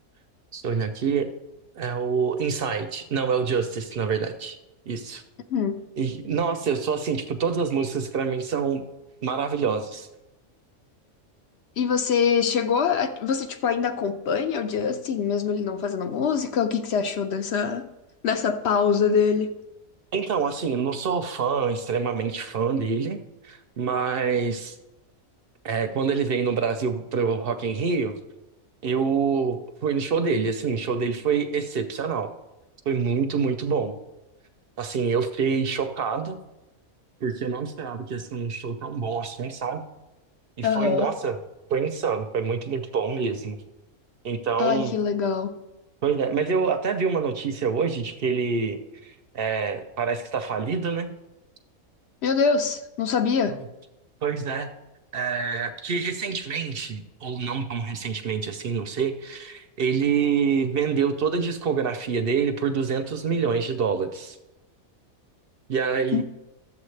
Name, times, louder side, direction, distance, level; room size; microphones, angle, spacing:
voice 1, 0.5-1.3 1.8-4.6 4.9-5.2 6.0-8.9 9.2-10.1 20.1-23.2 23.4-24.8 25.6-28.2 28.8-32.3 32.9-33.9 34.8-36.4 37.2-39.8 40.6-41.4 41.7-43.6 44.2-44.9 46.0-51.1 53.5-53.6 54.2-54.7 55.1-64.4 65.7-66.2, right 5 dB, 60° right, 0.6 m, -26 dB
voice 2, 5.5-5.8 11.8-17.9 18.2-19.5 40.6-41.1 44.6-45.6 52.2-53.6 66.1-66.2, left 6 dB, 65° left, 0.7 m, -24 dB
11.5 x 7.3 x 3.2 m
omnidirectional pair, 1.5 m